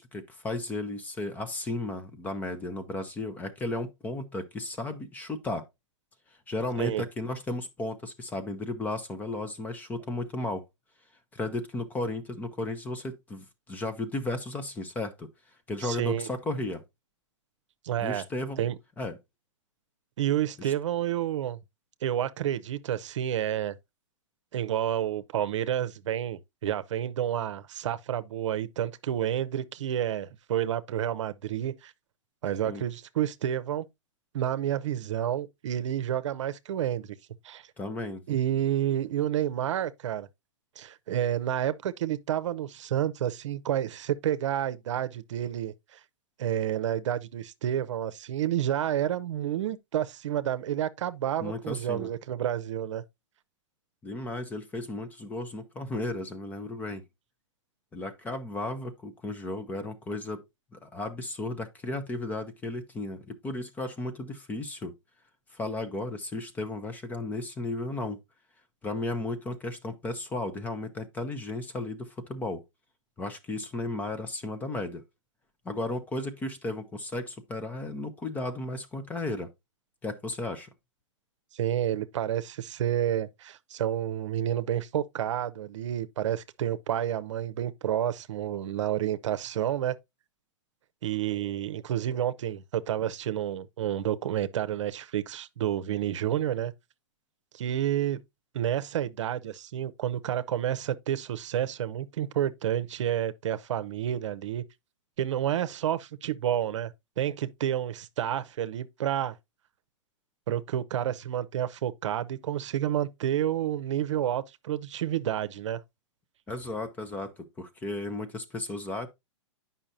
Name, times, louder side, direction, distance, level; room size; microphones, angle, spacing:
voice 1, 0.0-5.7 6.5-10.7 11.3-15.3 15.7-16.8 18.0-18.7 19.0-19.2 20.6-20.7 32.6-32.8 37.8-38.2 51.4-52.1 54.0-57.0 57.9-60.4 60.7-65.0 65.5-68.2 68.8-72.6 73.2-75.0 75.6-79.5 80.0-80.7 116.5-119.1, left 2 dB, 10° left, 0.6 m, -34 dB
voice 2, 15.8-16.3 17.8-18.2 18.6-18.8 20.2-21.6 22.0-23.8 24.5-31.9 32.4-33.9 34.3-37.1 37.4-37.6 38.3-40.3 40.8-46.0 46.4-53.0 81.5-89.9 91.0-96.7 97.5-98.2 98.5-104.6 105.2-109.4 110.5-115.8, right 11 dB, 70° right, 0.7 m, -30 dB
8.8 x 5.6 x 2.7 m
hypercardioid pair, 145°, 16 cm